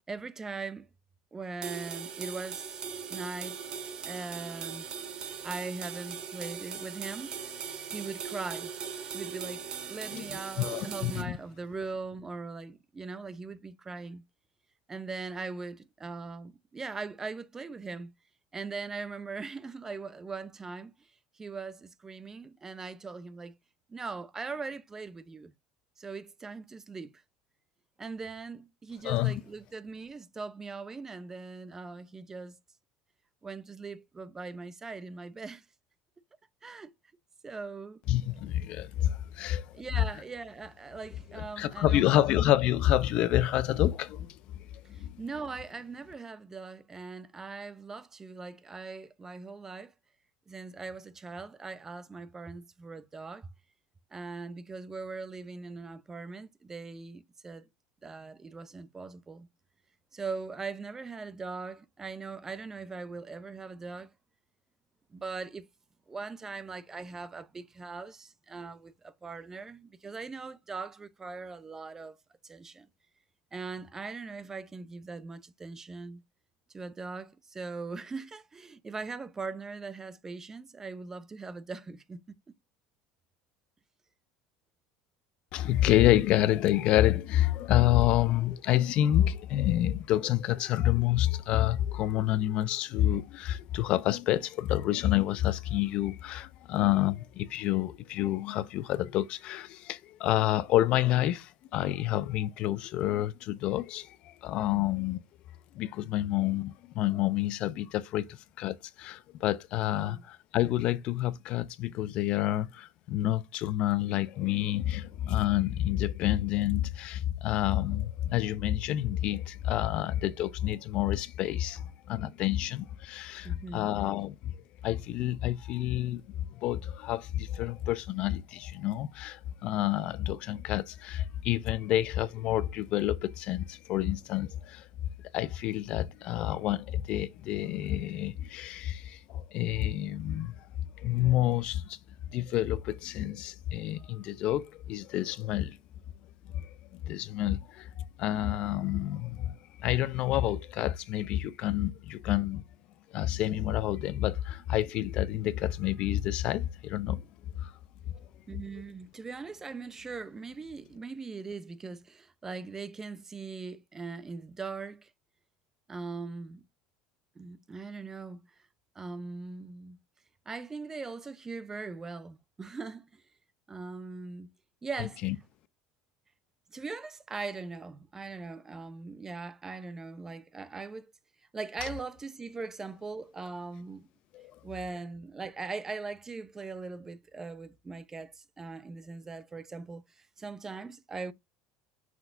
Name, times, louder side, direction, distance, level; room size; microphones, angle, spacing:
voice 1, 0.1-0.9 1.3-2.8 3.1-3.6 4.0-4.9 5.4-7.3 7.9-8.7 9.1-14.2 14.9-18.1 18.5-21.1 21.4-23.6 23.9-25.5 26.0-27.1 28.0-32.6 33.4-35.6 36.6-36.9 37.4-38.0 39.7-42.2 44.8-49.9 50.5-53.5 54.1-57.7 58.0-59.5 60.1-64.1 65.1-65.6 66.1-72.2 72.4-72.9 73.5-76.2 76.7-82.2 104.7-104.8 109.9-110.2 121.8-121.9 123.4-124.0 158.5-165.1 165.9-166.6 167.4-168.4 168.9-170.0 170.5-173.2 173.7-174.5 174.8-175.2 176.7-181.1 181.5-184.1 184.6-191.3, right 4 dB, 20° right, 0.7 m, -40 dB
sound 1, 1.6-11.2, right 7 dB, 45° right, 2.2 m, -39 dB
voice 2, 10.6-11.3 29.0-29.4 38.1-39.7 40.0-40.1 41.4-44.6 45.0-45.1 85.5-105.2 105.7-124.6 124.8-134.9 135.3-140.5 141.0-142.0 142.3-145.8 146.5-152.6 153.1-157.2 157.6-157.7 175.2-175.4 181.8-181.9 184.3-184.6, left 13 dB, 55° left, 0.7 m, -28 dB
6.2 x 5.8 x 2.6 m
supercardioid pair, 90°, 2 cm